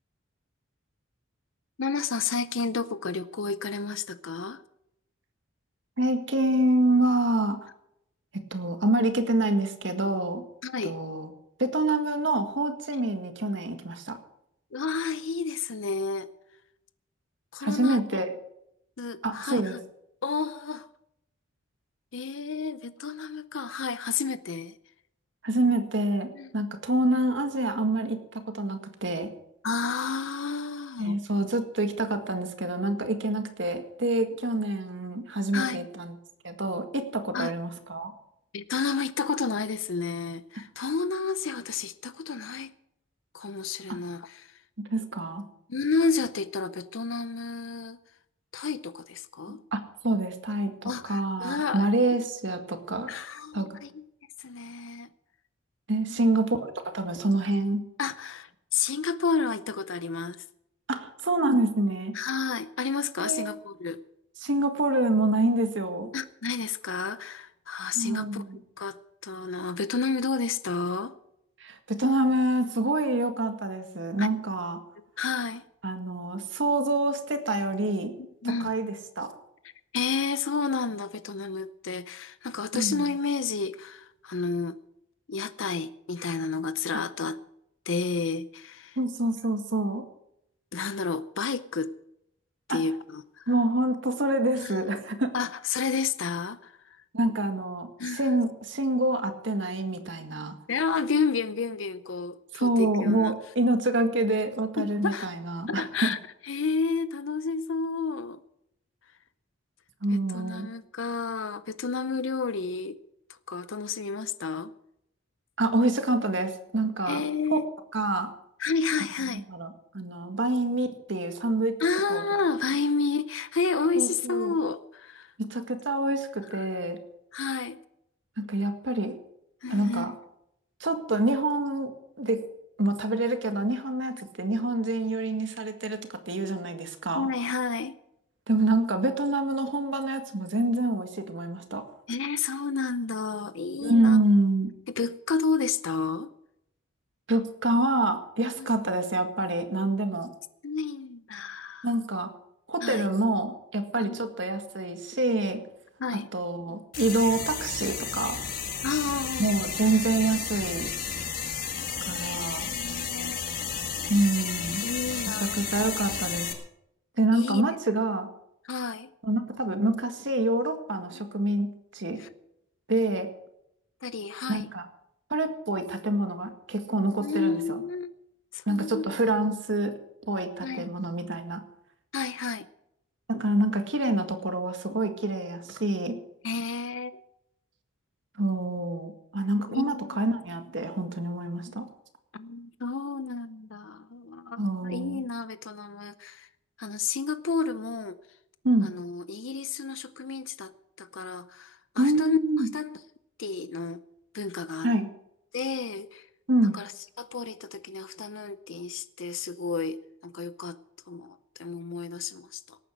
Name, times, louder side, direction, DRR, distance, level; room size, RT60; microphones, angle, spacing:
voice 1, 1.8-4.6 10.6-11.0 14.7-16.3 17.5-18.0 19.0-19.8 20.2-20.9 22.1-24.7 26.3-26.5 29.6-31.2 35.5-35.9 37.3-37.5 38.5-42.7 43.3-44.5 45.7-48.0 48.5-49.6 50.8-52.2 53.1-54.0 54.4-55.1 56.1-56.2 58.0-60.4 62.1-64.0 66.1-68.4 68.8-69.0 69.2-71.1 74.2-74.3 75.2-75.6 78.2-78.7 79.9-84.8 85.3-87.4 87.9-89.0 90.7-91.9 92.7-93.4 94.6-94.7 95.3-96.8 98.0-98.3 100.7-103.3 104.8-105.3 105.7-106.2 106.4-108.4 110.1-113.0 113.5-114.7 117.1-117.7 118.6-119.4 121.8-125.3 127.3-127.8 129.6-130.2 137.1-137.9 142.1-144.2 144.9-146.3 148.6-148.7 150.6-151.9 152.8-153.1 154.0-154.3 156.0-156.3 158.8-159.5 162.2-162.4 162.7-163.4 164.8-165.6 167.3-167.6 168.7-169.1 171.1-171.2 172.2-172.3 174.0-174.7 177.2-178.1 178.5-179.2 180.6-180.9 182.1-182.7 186.4-187.2 189.7-190.1 192.3-196.5 196.8-198.2 198.8-200.7 201.0-202.4 202.7-202.9 203.4-204.0 204.3-204.9 205.5-206.2 206.7-206.9 207.2-210.0 210.2-210.8 211.1-212.8, left 5 dB, 75° left, 14 dB, 0.7 m, -31 dB
voice 2, 6.0-7.6 8.5-10.4 10.8-11.3 11.6-14.2 17.6-18.3 19.2-19.8 25.4-29.3 31.0-36.1 36.4-38.1 44.9-45.4 49.5-49.8 50.0-53.1 53.5-53.7 55.9-57.8 60.9-62.2 63.2-63.6 64.4-66.1 68.0-68.6 71.6-74.8 75.8-78.1 78.6-79.3 82.7-83.1 89.0-90.0 92.7-92.8 93.5-95.3 97.1-100.5 102.5-106.1 110.0-110.7 115.6-117.2 117.5-117.6 117.9-118.3 119.5-121.8 122.1-122.2 124.0-124.6 125.4-127.0 128.4-129.2 129.7-130.1 130.8-131.9 132.2-132.4 132.8-137.3 138.5-141.8 143.8-144.7 147.3-150.3 151.8-152.3 152.7-155.6 156.1-158.4 159.4-160.9 162.1-162.7 164.1-164.8 165.4-166.5 167.2-168.3 169.2-171.7 171.9-172.2 172.9-173.3 174.5-174.9 175.3-177.8 178.7-179.9 180.3-181.6 183.3-186.2 188.4-191.9 194.6-195.2 198.6-198.9 202.0-202.7 204.8-205.1 206.5-206.8, right 1 dB, 70° right, 7 dB, 1.8 m, -27 dB
sound 1, 156.9-166.5, left 7 dB, 45° left, 1.8 m, -33 dB
18.0 x 9.2 x 6.4 m, 0.78 s
head